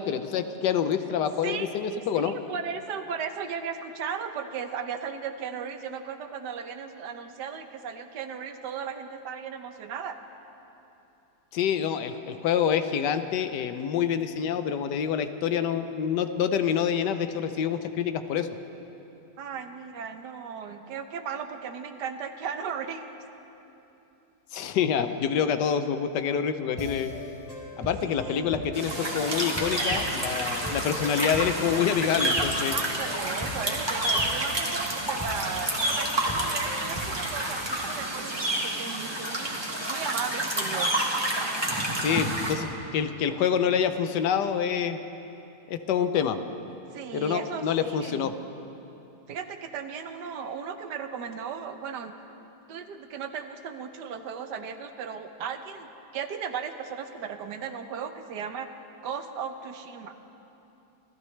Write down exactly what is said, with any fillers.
Pero entonces Keanu Reeves trabajó sí, en el diseño de ese juego, sí, ¿no? Por eso, por eso yo había escuchado, porque había salido Keanu Reeves. Yo me acuerdo cuando lo habían anunciado y que salió Keanu Reeves, toda la gente estaba bien emocionada. Sí, no, el, el juego es gigante, eh, muy bien diseñado, pero como te digo, la historia no, no, no terminó de llenar, de hecho recibió muchas críticas por eso. Ay, mira, no, qué, qué malo, porque a mí me encanta Keanu Reeves. Sí, yo creo que a todos nos gusta Keanu Reeves porque tiene... Aparte que las películas que tienen son como muy icónicas, la, la personalidad de él es como muy amigable, entonces... Sí, entonces que el, que el juego no le haya funcionado es, es todo un tema, sí, pero no, no le funcionó. Fíjate que también uno, uno que me recomendó, bueno, tú dices que no te gustan mucho los juegos abiertos, pero alguien, ya tiene varias personas que me recomiendan un juego que se llama Ghost of Tsushima.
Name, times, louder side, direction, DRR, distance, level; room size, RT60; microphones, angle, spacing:
voice 1, 0.0-2.3 11.5-18.5 24.5-27.1 27.8-32.7 42.0-45.0 45.7-46.4 47.1-48.3, left 8 dB, 90° left, 9 dB, 1.4 m, -27 dB
voice 2, 1.4-10.2 19.4-23.2 28.0-28.7 32.7-39.6 39.9-40.9 46.9-48.3 49.3-52.1 52.7-55.9 56.1-58.7 59.0-60.1, right 7 dB, 90° right, 8 dB, 1.5 m, -36 dB
sound 1, 26.8-37.5, left 1 dB, 20° left, 3.1 m, -39 dB
sound 2, 28.7-42.5, right 1 dB, 15° right, 1.6 m, -29 dB
26.5 x 15.5 x 3.3 m, 3.0 s
omnidirectional pair, 1.8 m